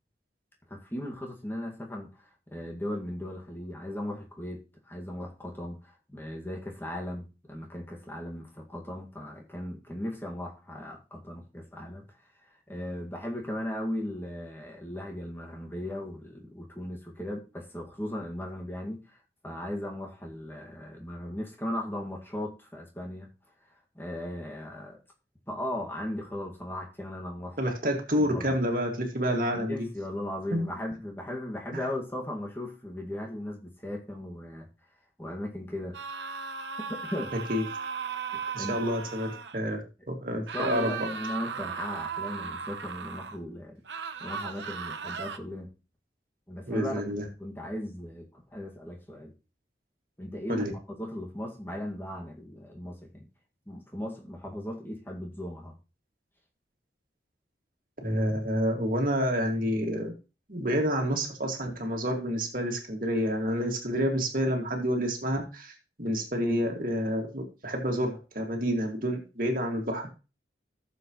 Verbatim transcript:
ففي من خطط ان انا اسافر آه، دول من دول الخليج. عايز اروح الكويت، عايز اروح قطر، آه، زي كاس العالم لما كان كاس العالم في قطر، فكان كان نفسي اروح آه، قطر في كاس العالم. آه، بحب كمان قوي ال- اللهجة المغربية وال- وتونس وكده، بس خصوصا المغرب يعني. فعايز اروح ال- المغرب. نفسي كمان احضر ماتشات في اسبانيا. آه، فاه عندي خطط بصراحة كتير ان انا اروح انت محتاج تور دول. كاملة بقى تلف بقى العالم دي. نفسي والله العظيم، بحب بحب بحب أوي السفر، لما أشوف فيديوهات للناس بتسافر و... وأماكن كده. أكيد. إن شاء أنت الله هتسافر في إن في شاء الله أقرب يعني وقت. أنا وأنت نحقق أحلامنا ونسافر ونروح ال- نروح أماكن بنحبها كلنا. بس أنا بإذن بقى الله. كنت عايز كنت عايز أسألك سؤال. أنت إيه قول لي. المحافظات اللي في مصر بعيدا بقى عن المصري يعني، في مصر محافظات إيه تحب تزورها؟ آه، وأنا يعني بعيدا عن مصر أصلا كمزار بالنسبة لي اسكندرية، يعني أنا اسكندرية بالنسبة لي لما حد يقول لي اسمها بالنسبة لي هي آه، بحب أزورها كمدينة بدون بعيدا عن البحر.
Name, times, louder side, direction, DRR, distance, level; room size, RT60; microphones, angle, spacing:
voice 1, 0.7-2.1 2.5-4.6 4.9-12.0 12.5-19.2 19.4-23.3 24.0-25.0 25.5-27.6 28.2-28.6 29.5-34.7 35.2-36.0 36.9-37.3 38.3-38.8 40.3-43.8 44.2-45.7 46.5-47.1 47.4-49.3 50.2-50.6 51.0-53.3 53.7-55.8, left 1 dB, 10° left, 0 dB, 1.9 m, -37 dB
voice 2, 27.6-29.9 30.5-30.7 31.7-31.9 37.5-37.6 38.5-40.9 46.7-47.3 50.5-50.7 58.0-60.1 60.5-70.2, equal, 50° right, 2 dB, 2.1 m, -29 dB
sound 1, 35.9-39.6 40.5-43.4 43.8-45.4, right 6 dB, 80° right, 0.9 m, -36 dB
15.0 x 7.2 x 3.1 m, 0.31 s
head